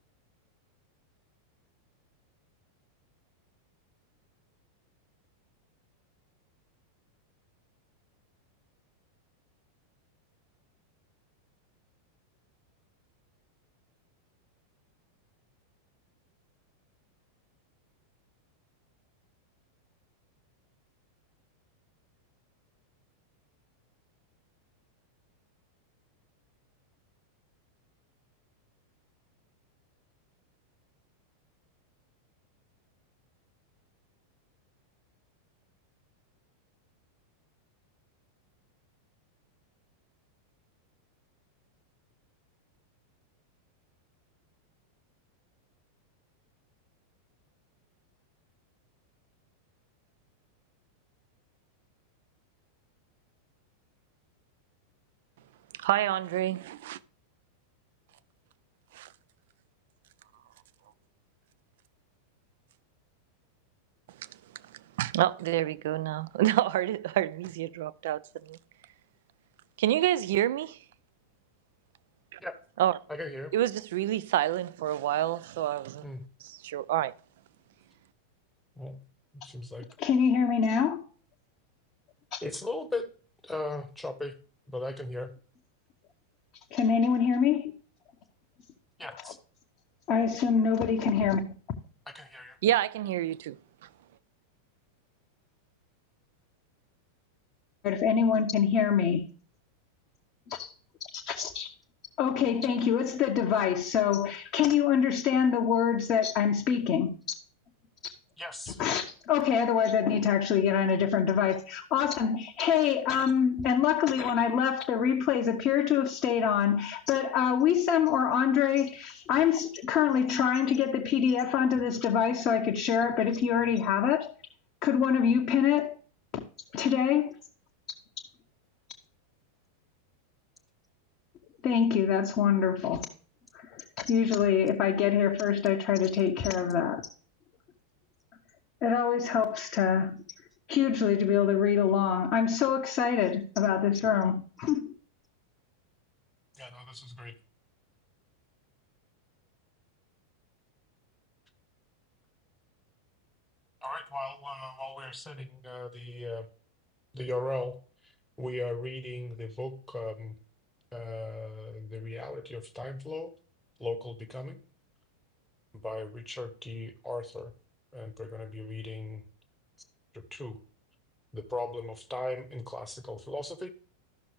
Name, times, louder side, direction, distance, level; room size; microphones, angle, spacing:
voice 1, 55.8-57.0 58.9-59.1 65.0-68.6 69.8-70.8 72.3-72.4 72.8-73.0 73.5-76.0 76.4-77.1 92.6-93.6, right 13 dB, 55° right, 0.3 m, -28 dB
voice 2, 73.1-73.5 76.0-76.2 78.8-79.0 79.3-79.9 82.4-83.1 83.4-84.4 84.7-85.3 89.0-89.4 92.1-92.6 108.4-108.8 146.6-147.3 153.8-156.5 157.1-157.8 158.4-160.3 160.9-163.3 163.8-164.6 165.8-167.5 167.9-169.2 170.1-170.6 171.3-173.7, left 2 dB, 5° left, 0.9 m, -37 dB
voice 3, 80.0-81.0 82.3-82.4 86.7-87.7 90.1-91.4 97.8-99.2 100.5-100.7 101.1-101.7 102.2-107.3 108.0-108.1 108.8-124.3 124.8-125.9 126.3-126.4 126.7-127.3 131.6-133.1 133.5-137.1 138.8-140.2 140.7-144.9, left 8 dB, 35° left, 0.7 m, -25 dB
13.0 x 6.0 x 3.2 m
figure-of-eight pair, 90°, 0 cm